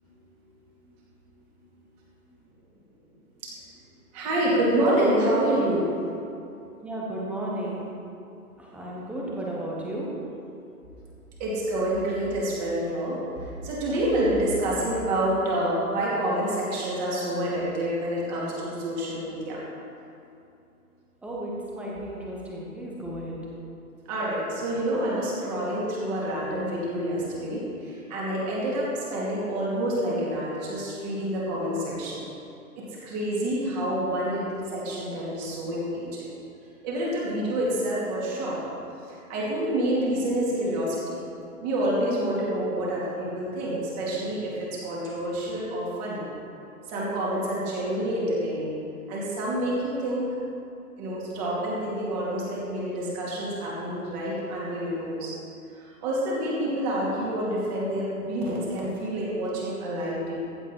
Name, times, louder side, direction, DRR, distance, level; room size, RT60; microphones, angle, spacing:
voice 1, 4.1-5.9 11.4-19.6 24.1-32.2 32.8-36.3 36.8-38.6 39.1-41.2 41.6-46.3 46.9-48.8 49.1-50.3 51.0-55.3 55.7-60.4, right 1 dB, 25° right, -6 dB, 2.6 m, -28 dB
voice 2, 6.8-7.8 8.6-10.1 21.2-23.4, right 1 dB, 5° right, -5 dB, 0.8 m, -34 dB
15.0 x 7.4 x 4.5 m, 2.7 s
figure-of-eight pair, 140°, 45 cm